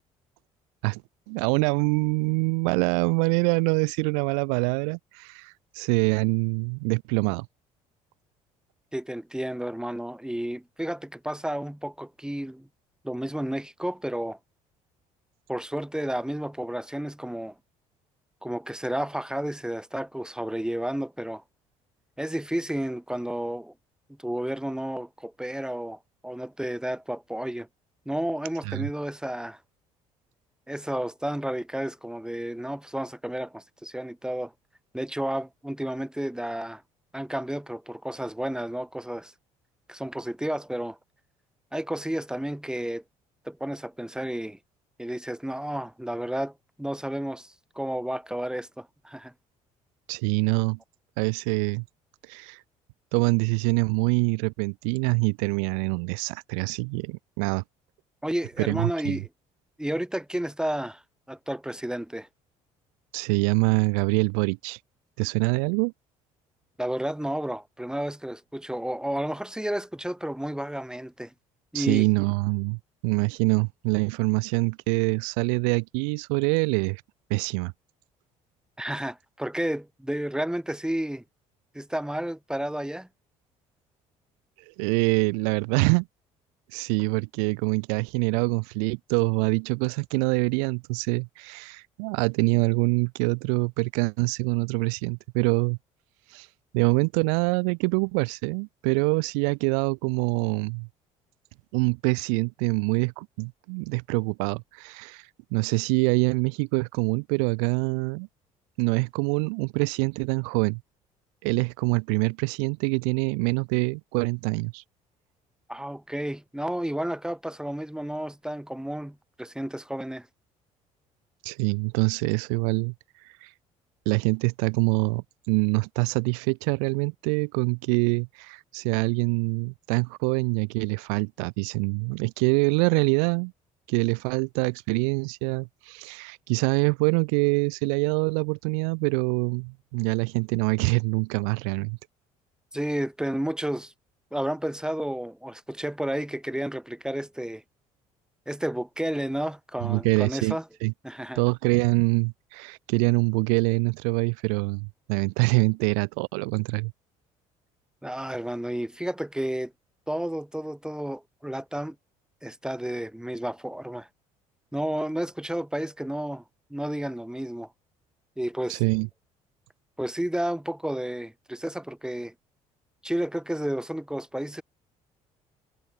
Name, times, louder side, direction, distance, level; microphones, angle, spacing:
voice 1, 1.3-7.5 28.7-28.9 50.1-50.8 51.2-51.8 52.3-52.6 53.1-57.6 58.6-59.2 63.1-64.8 65.2-65.9 71.7-77.0 77.3-77.7 84.8-86.1 86.7-95.8 96.3-96.5 96.7-100.9 101.7-108.3 108.8-110.8 111.4-114.8 121.4-122.9 123.2-123.5 124.1-133.5 133.9-142.0 149.8-150.6 150.8-150.9 151.3-156.9 168.7-169.1, right 40 dB or more, 75° right, 0.9 m, -25 dB
voice 2, 8.9-12.7 13.0-14.4 15.5-17.5 18.4-21.4 22.2-23.7 24.2-27.7 28.1-29.6 30.7-34.5 34.9-36.8 37.1-39.3 39.9-41.0 41.7-43.0 43.5-44.6 45.0-49.3 58.2-59.3 59.8-61.0 61.3-62.3 66.8-71.3 71.7-72.1 78.8-81.2 81.7-83.1 115.7-120.3 142.7-143.9 144.3-147.6 148.5-150.6 151.0-151.4 158.0-159.7 160.1-162.0 162.4-164.1 164.7-166.4 166.7-167.7 168.4-168.8 170.0-172.3 173.0-174.6, right 1 dB, 5° right, 5.6 m, -31 dB
hypercardioid pair, 60°, 17 cm